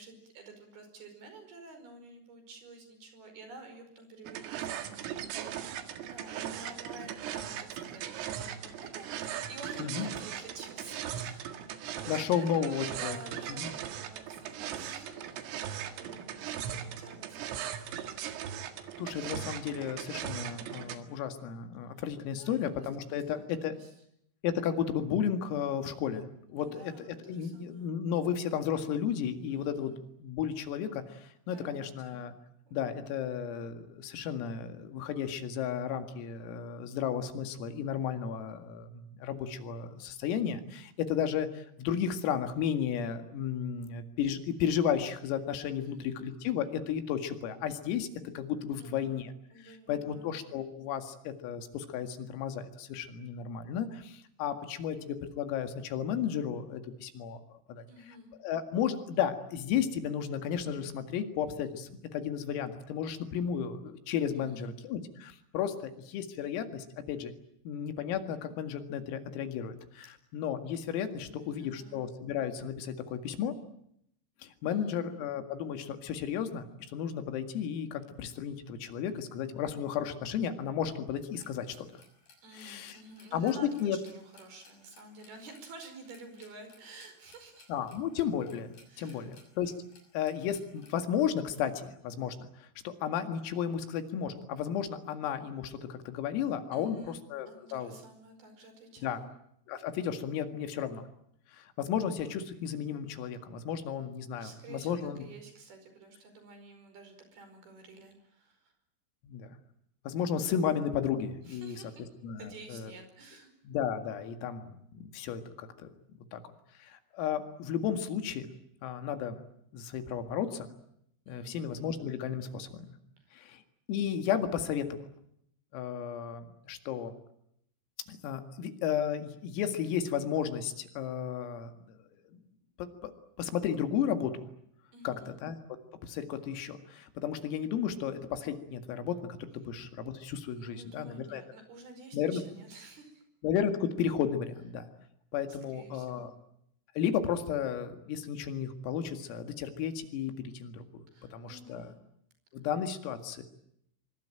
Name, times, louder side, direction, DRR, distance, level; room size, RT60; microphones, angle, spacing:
voice 1, 0.0-5.2 6.1-18.0 22.3-23.9 26.6-27.9 29.5-30.0 31.5-32.2 32.6-32.7 45.8-46.2 48.7-50.4 57.9-58.3 64.4-64.7 71.2-72.0 74.7-75.0 82.4-87.7 88.9-89.3 96.7-99.3 104.4-108.7 111.4-112.1 112.4-113.5 121.3-121.6 123.2-123.5 134.9-135.4 140.6-143.2 145.5-146.3 151.1-152.0, right 2 dB, 50° right, 7 dB, 6.6 m, -50 dB
sound 1, 4.3-21.0, right 10 dB, 80° right, 4.5 m, -39 dB
voice 2, 12.1-13.2 13.5-13.7 19.0-23.8 24.4-29.9 30.2-32.4 32.7-48.1 48.4-49.3 49.6-57.4 57.7-57.8 58.4-67.3 67.7-73.5 74.4-81.9 82.5-83.0 83.3-84.0 87.7-89.7 90.1-97.9 99.0-99.2 99.7-101.0 101.5-105.2 109.2-109.5 110.1-111.8 112.2-112.4 112.7-112.9 113.7-115.9 116.3-116.4 116.8-118.5 118.8-119.4 119.7-120.7 121.3-122.9 123.3-123.6 123.9-125.0 125.7-127.1 128.1-132.0 132.3-132.4 132.8-133.1 133.4-134.5 135.0-135.6 136.0-141.4 142.1-142.4 143.4-144.9 145.3-146.3 147.0-151.0 151.3-151.9 152.5-153.4, left 8 dB, 90° left, 8 dB, 4.8 m, -33 dB
sound 2, 81.1-91.0, left 3 dB, 40° left, 7.9 m, -61 dB
24.5 x 24.5 x 9.0 m, 0.74 s
omnidirectional pair, 5.9 m